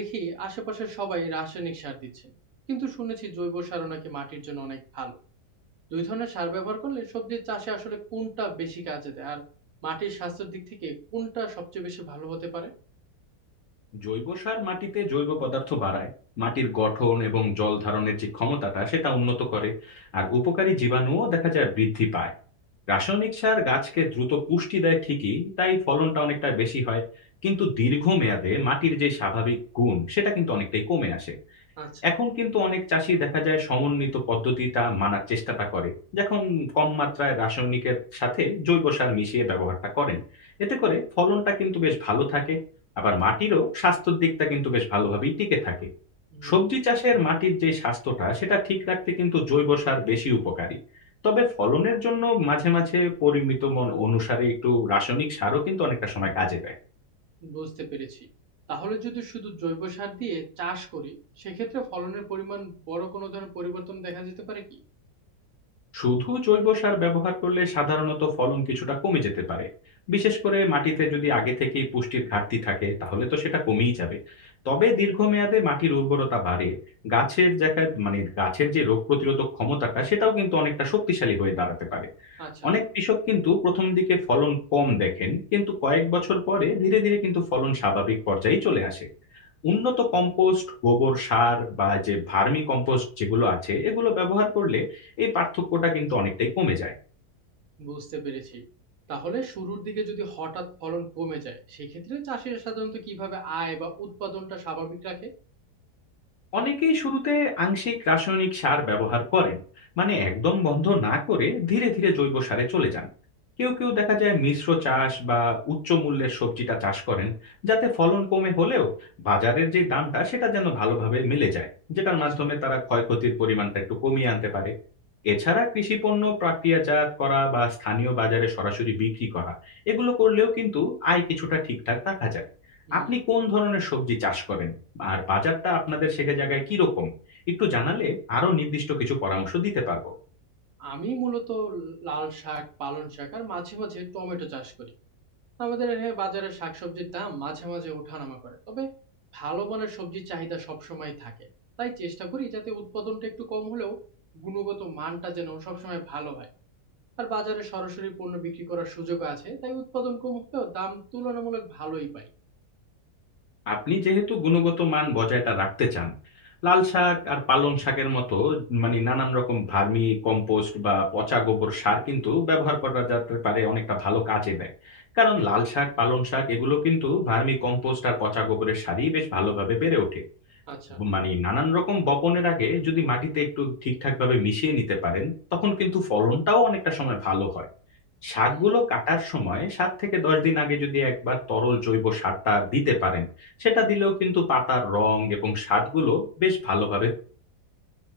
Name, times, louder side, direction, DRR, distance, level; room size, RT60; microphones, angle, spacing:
voice 1, 0.0-2.2 2.7-5.2 5.9-9.4 9.8-12.7 31.8-32.0 46.3-46.5 57.4-58.3 58.7-64.8 82.4-82.7 97.8-98.7 99.1-105.3 122.2-122.3 132.9-133.2 140.8-144.9 145.6-148.9 149.3-151.3 151.8-154.0 154.3-156.5 157.2-162.3 180.7-181.0 188.5-188.6, right 4 dB, 65° right, 4 dB, 0.9 m, -33 dB
voice 2, 14.0-16.1 16.4-22.3 22.9-27.0 27.4-31.3 32.0-40.2 40.6-42.6 43.0-45.9 46.4-50.8 51.2-56.7 65.9-69.7 70.1-76.8 77.0-89.1 89.6-96.9 106.5-109.6 110.0-113.1 113.6-118.9 119.2-124.7 125.2-132.4 132.9-134.7 135.0-137.1 137.5-140.1 163.7-166.1 166.6-180.2 181.0-187.7 188.2-197.1, left 4 dB, 65° left, 2 dB, 0.9 m, -24 dB
2.8 x 2.1 x 3.0 m, 0.38 s
omnidirectional pair, 1.8 m